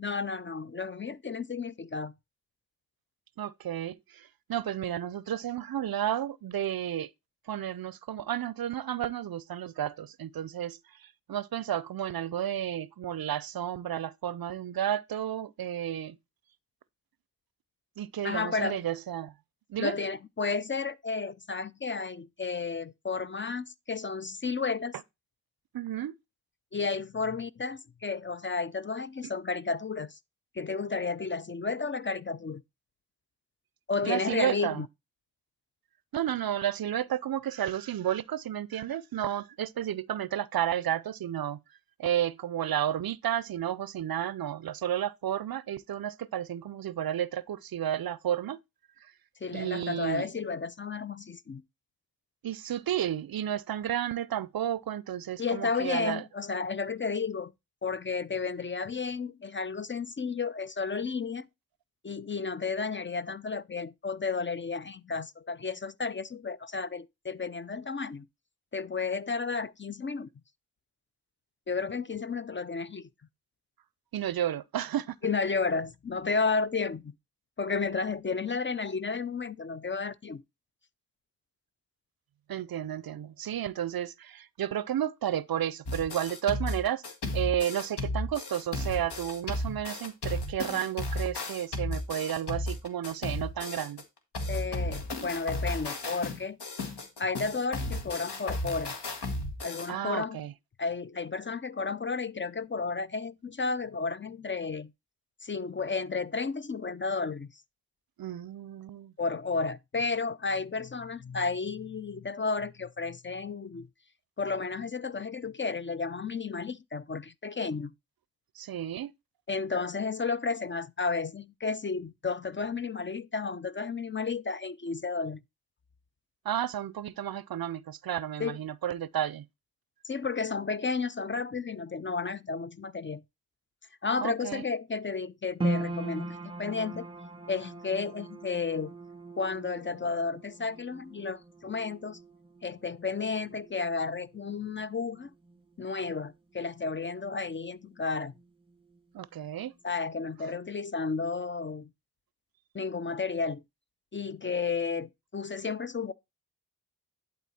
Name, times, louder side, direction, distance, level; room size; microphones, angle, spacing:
voice 1, 0.0-2.1 18.2-18.8 19.8-25.0 26.7-30.2 30.6-32.6 33.9-34.9 49.4-51.6 55.4-57.5 57.8-61.5 62.0-68.3 68.7-70.3 71.7-73.1 75.2-77.1 77.6-80.4 94.5-96.6 97.2-98.9 99.6-100.4 100.8-104.9 105.4-107.5 109.2-113.9 114.4-117.9 119.5-125.4 128.4-128.6 130.0-133.2 134.0-137.1 137.5-138.9 139.4-142.2 142.6-145.3 145.8-148.3 149.8-151.9 152.7-153.6 154.1-156.1, left 4 dB, 30° left, 0.4 m, -32 dB
voice 2, 3.4-7.1 7.5-10.8 11.3-16.2 18.0-19.3 19.7-19.9 25.7-26.1 34.0-34.8 36.1-41.6 42.0-48.6 49.5-50.2 52.4-56.2 74.1-75.2 82.5-87.0 87.3-94.0 99.9-100.5 108.2-109.1 118.6-119.1 126.4-129.5 134.2-134.6 149.1-149.7, right 10 dB, 60° right, 0.5 m, -32 dB
sound 1, 85.9-94.0 94.3-99.9, left 2 dB, 70° left, 1.7 m, -34 dB
sound 2, 135.6-148.0 148.3-149.2 149.7-149.8, right 2 dB, 10° right, 1.1 m, -40 dB
11.0 x 4.0 x 4.2 m
cardioid pair, 45°, 42 cm